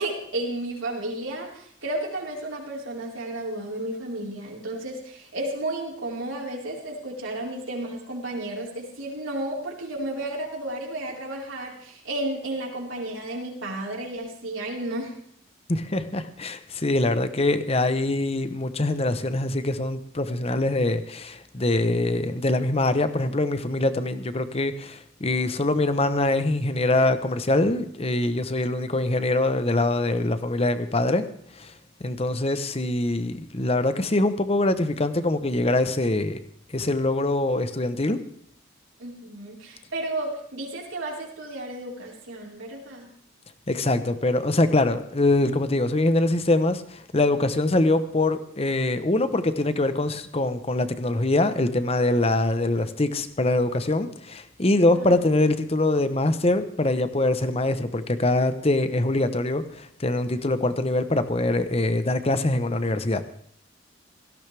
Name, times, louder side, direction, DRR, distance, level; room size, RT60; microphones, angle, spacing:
voice 1, 0.0-15.1 39.0-43.1 54.9-55.2, right 1 dB, 85° right, -2 dB, 4.5 m, -32 dB
voice 2, 15.7-31.2 31.6-31.7 32.0-36.4 36.7-38.2 43.7-63.2, left 2 dB, 30° left, 11 dB, 0.9 m, -23 dB
18.0 x 15.5 x 3.5 m, 0.66 s
head